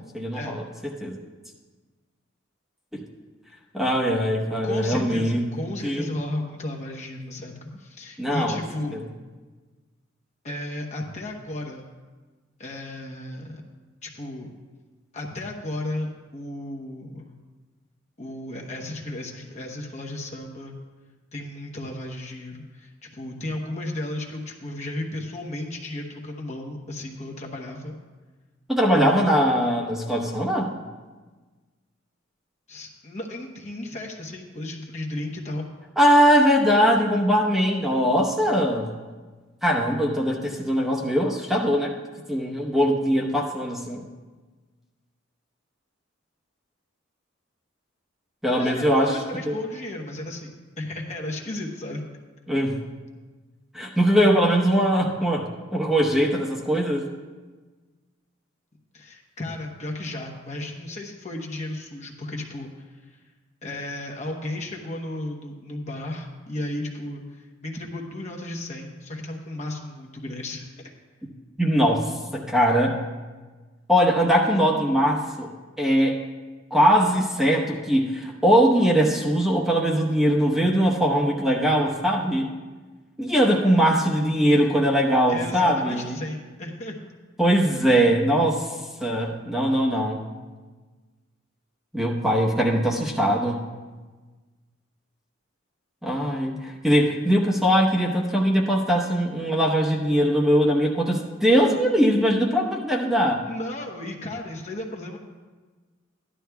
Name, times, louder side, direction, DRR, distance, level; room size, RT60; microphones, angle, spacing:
voice 1, 0.1-0.6 1.0-1.2 2.9-3.0 3.7-5.4 5.8-6.1 8.2-8.6 8.9-9.0 28.7-30.7 36.0-38.9 39.6-42.0 42.3-44.0 48.4-49.2 49.4-49.6 52.5-52.8 53.7-57.1 71.6-73.0 73.9-75.5 75.8-76.2 76.7-82.5 83.2-86.2 87.4-88.7 89.0-90.2 91.9-93.7 96.0-103.4, equal, ahead, -3 dB, 1.0 m, -21 dB
voice 2, 4.6-9.1 10.4-11.8 12.6-13.6 14.0-14.5 15.1-17.4 18.2-20.8 21.3-28.0 28.9-29.2 32.7-35.6 48.5-52.0 58.9-62.7 63.6-70.7 85.3-87.0 103.4-105.2, left 1 dB, 35° left, 0 dB, 1.0 m, -34 dB
14.5 x 11.5 x 2.3 m, 1.3 s
head